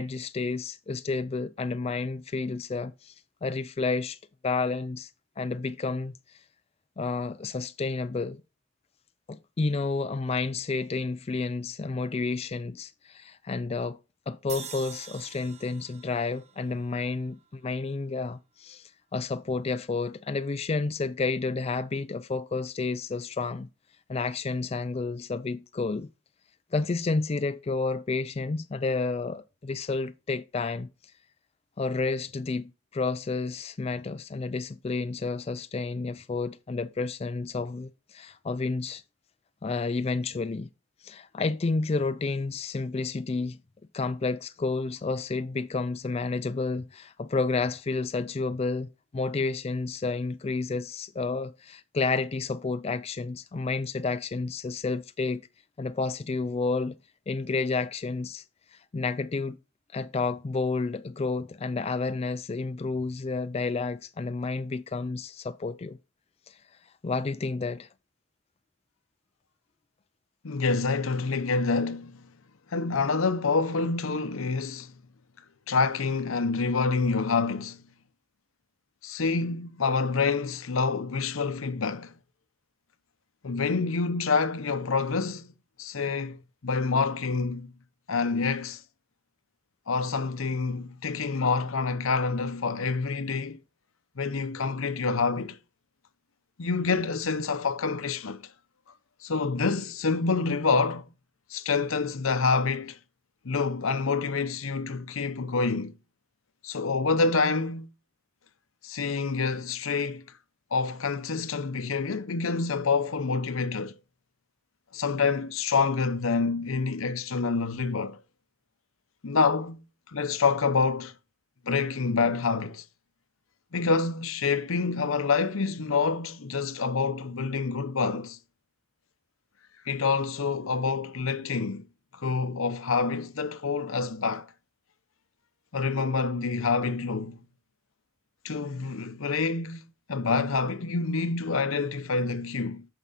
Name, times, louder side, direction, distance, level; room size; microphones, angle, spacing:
voice 1, 0.0-3.1 3.4-4.2 4.4-5.1 5.4-6.4 7.0-8.4 9.3-14.0 14.3-23.7 24.1-26.1 26.7-30.9 31.8-39.0 39.6-40.7 41.0-43.6 43.9-55.5 55.8-57.0 57.3-58.4 58.7-59.6 59.9-66.0 66.5-66.6 67.0-67.9, left 3 dB, 30° left, 0.3 m, -30 dB
sound 1, 14.5-17.8, right 8 dB, 35° right, 0.8 m, -45 dB
voice 2, 70.4-72.2 72.7-74.9 75.7-77.8 79.0-82.1 83.4-85.5 85.8-87.7 88.1-88.8 89.9-93.6 94.2-95.6 96.6-98.4 99.2-101.1 101.5-103.0 103.4-105.9 106.6-107.9 108.8-110.2 110.7-113.9 114.9-118.2 119.2-119.8 120.1-121.1 121.7-122.8 123.7-128.4 129.8-131.8 132.1-134.5 135.7-137.4 138.4-139.8 140.1-142.8, left 4 dB, 90° left, 0.8 m, -27 dB
8.8 x 6.1 x 4.1 m
head